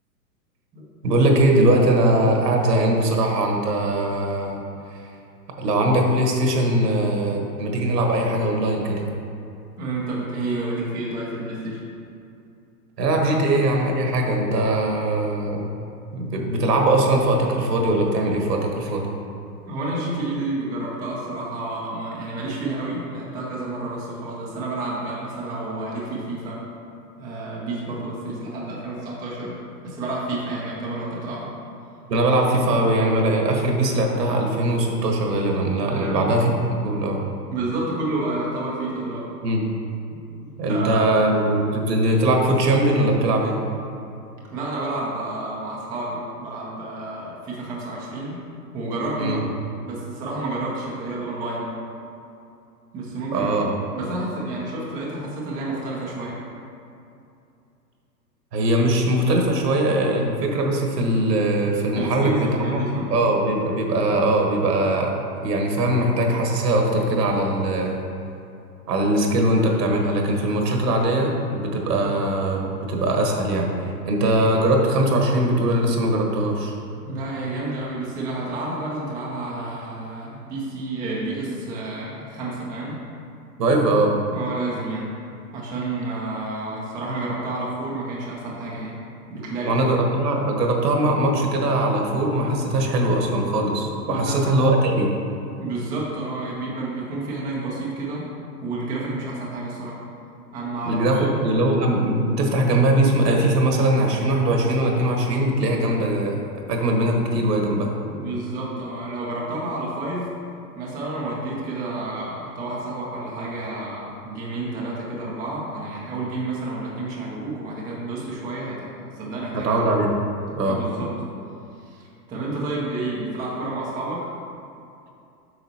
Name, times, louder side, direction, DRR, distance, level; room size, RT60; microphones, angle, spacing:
voice 1, 1.0-4.6 5.6-9.0 13.0-15.7 16.1-19.1 32.1-36.5 36.8-37.2 39.4-39.6 40.6-43.6 49.2-49.4 53.3-53.8 58.5-65.1 65.4-67.9 68.9-73.7 74.0-76.7 83.6-84.1 89.6-95.1 100.9-106.4 106.7-107.9 119.5-120.2 120.5-120.8, right 1 dB, 75° right, 1 dB, 1.4 m, -21 dB
voice 2, 9.8-11.8 19.7-26.6 27.2-29.6 29.8-31.5 35.9-36.3 37.5-39.3 40.1-41.0 44.5-48.4 48.7-49.5 49.8-51.7 52.9-53.6 53.9-56.4 61.9-63.1 77.1-83.0 84.3-85.1 85.5-89.0 89.3-89.8 94.0-94.4 95.6-98.3 98.6-100.0 100.5-101.3 108.0-110.3 110.8-119.7 120.6-121.1 121.8-122.0 122.3-124.3, right 2 dB, 10° right, -5 dB, 0.4 m, -30 dB
7.9 x 5.7 x 2.9 m, 2.6 s
hypercardioid pair, 115°, 49 cm